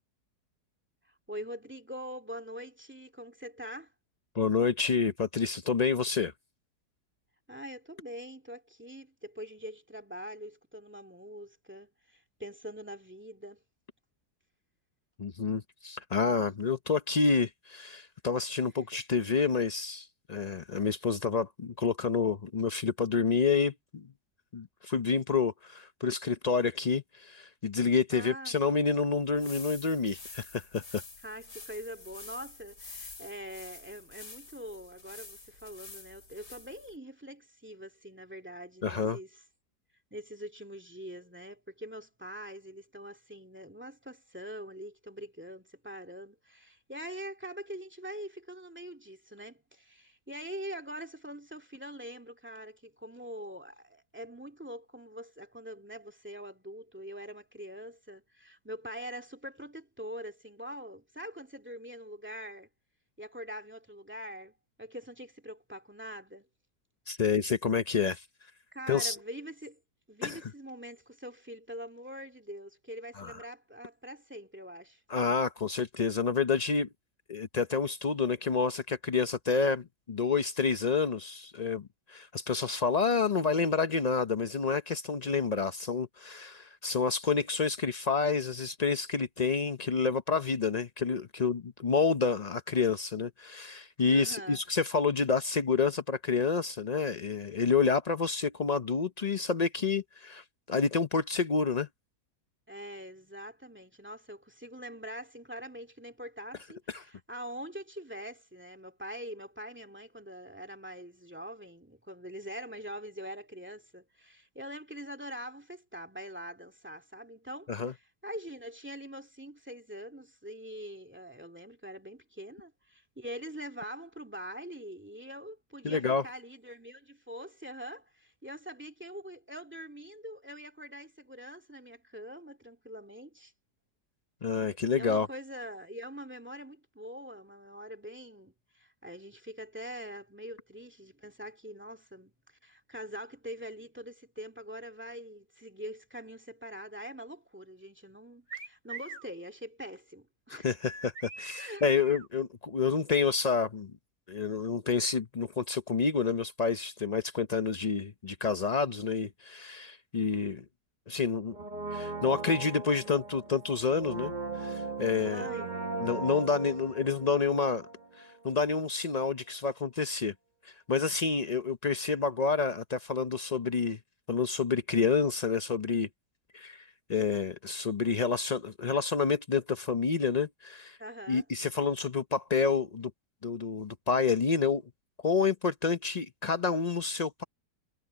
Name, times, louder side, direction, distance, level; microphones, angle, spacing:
voice 1, 1.3-3.9 7.5-13.6 28.1-28.6 31.2-39.3 40.1-62.7 63.2-66.5 68.7-69.8 70.1-75.0 94.1-94.6 102.7-117.9 118.2-133.5 134.9-142.3 142.6-150.7 151.6-151.8 165.3-165.7 181.0-181.5, equal, 5° right, 2.3 m, -44 dB
voice 2, 4.3-6.3 15.2-24.0 24.5-31.0 38.8-39.2 67.1-68.2 68.9-69.2 70.2-70.4 73.2-73.3 75.1-76.9 77.3-101.9 106.9-107.0 117.7-117.9 125.8-126.2 134.4-135.3 150.5-153.9 154.3-160.6 161.1-161.6 161.9-165.5 166.0-167.8 168.2-170.3 170.7-174.0 174.3-176.1 176.5-176.8 177.1-181.0 181.3-183.1 183.4-184.8 185.2-187.4, left 5 dB, 90° left, 0.3 m, -29 dB
sound 1, 29.2-37.0, left 3 dB, 65° left, 5.0 m, -48 dB
sound 2, 148.5-149.3 150.8-152.3, right 3 dB, 70° right, 5.4 m, -43 dB
Brass instrument, 161.5-168.4 168.6-168.7, right 3 dB, 30° right, 1.3 m, -38 dB
omnidirectional pair, 1.9 m